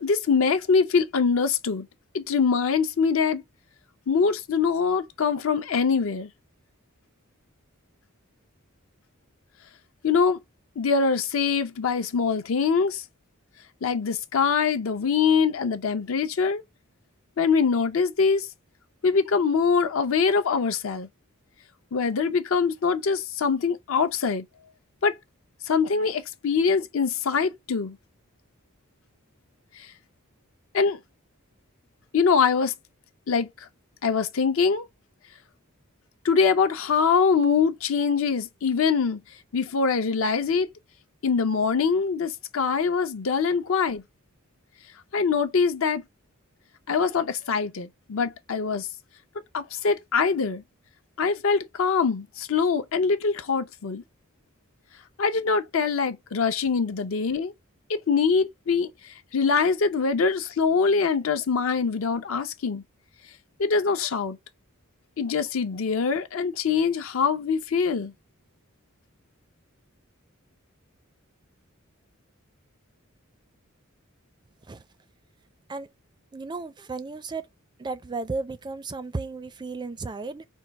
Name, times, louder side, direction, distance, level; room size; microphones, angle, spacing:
voice 1, 0.0-1.9 2.1-3.4 4.1-6.3 10.0-10.4 10.8-13.0 13.8-16.6 17.4-18.5 19.0-21.1 21.9-24.4 25.0-25.2 25.6-28.0 29.8-29.9 30.7-31.0 32.1-32.7 33.3-33.5 34.0-34.9 36.2-39.2 39.5-40.7 41.2-44.0 45.1-46.0 46.9-48.9 49.5-50.6 51.2-54.0 55.2-57.5 57.9-58.9 59.3-62.8 63.6-64.4 65.2-68.1, left 5 dB, 70° left, 0.6 m, -23 dB
voice 2, 76.3-77.5 77.8-80.5, right 3 dB, 20° right, 0.4 m, -34 dB
4.5 x 2.3 x 3.9 m
head